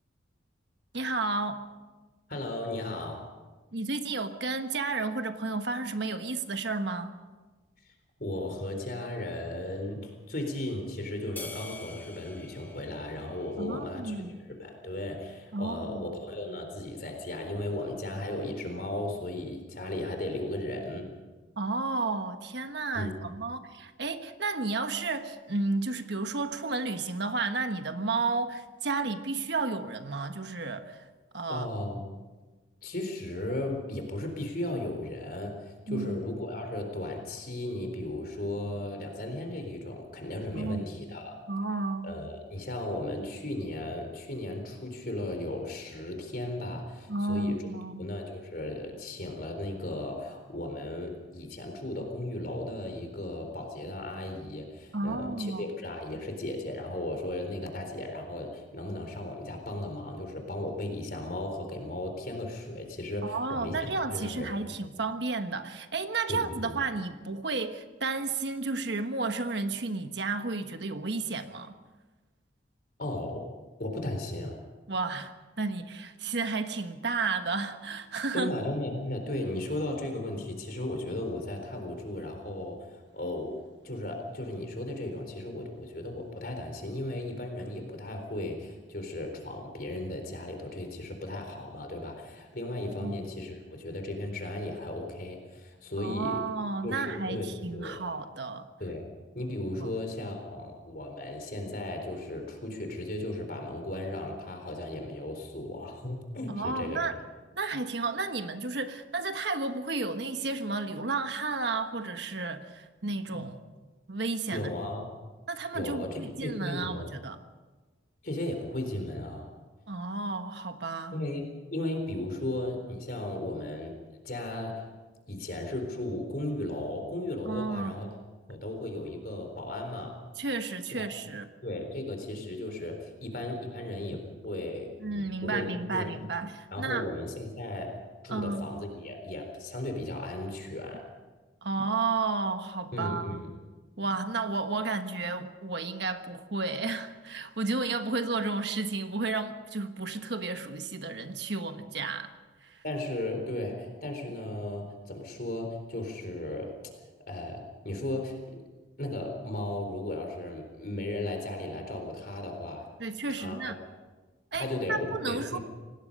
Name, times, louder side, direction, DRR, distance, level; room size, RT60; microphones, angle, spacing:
voice 1, 0.9-1.6 3.7-7.1 13.6-14.3 15.5-16.2 16.5-16.6 21.6-31.1 31.3-31.7 35.9-36.2 40.5-40.8 41.5-42.1 47.1-48.0 54.9-55.7 63.2-71.7 74.9-78.5 93.0-93.2 96.0-98.7 99.7-99.9 106.5-107.2 107.5-113.6 114.1-114.7 115.5-117.4 119.9-121.1 127.4-128.0 130.4-131.5 135.0-137.1 138.3-138.7 141.6-143.4 144.0-152.3 152.6-152.8 163.0-163.7 164.5-165.6, right 3 dB, 65° right, 8 dB, 1.3 m, -32 dB
voice 2, 2.3-3.3 7.8-7.9 8.2-21.1 22.9-23.1 31.5-32.1 32.8-41.4 42.0-47.6 48.0-64.7 66.3-66.7 73.0-73.5 73.8-74.6 78.3-96.4 96.8-98.0 98.8-99.0 99.3-107.0 114.5-115.1 115.7-117.1 118.2-119.5 121.1-124.0 124.2-124.8 125.3-128.1 128.5-130.2 130.9-131.0 131.6-136.1 136.7-138.0 138.2-141.0 142.9-143.5 152.8-156.7 157.3-158.6 159.0-162.9 163.4-163.6 164.5-165.6, left 1 dB, 50° left, 4 dB, 4.0 m, -36 dB
sound 1, 11.4-14.0, left 3 dB, 10° left, 1.0 m, -45 dB
26.5 x 18.5 x 5.4 m, 1.3 s
head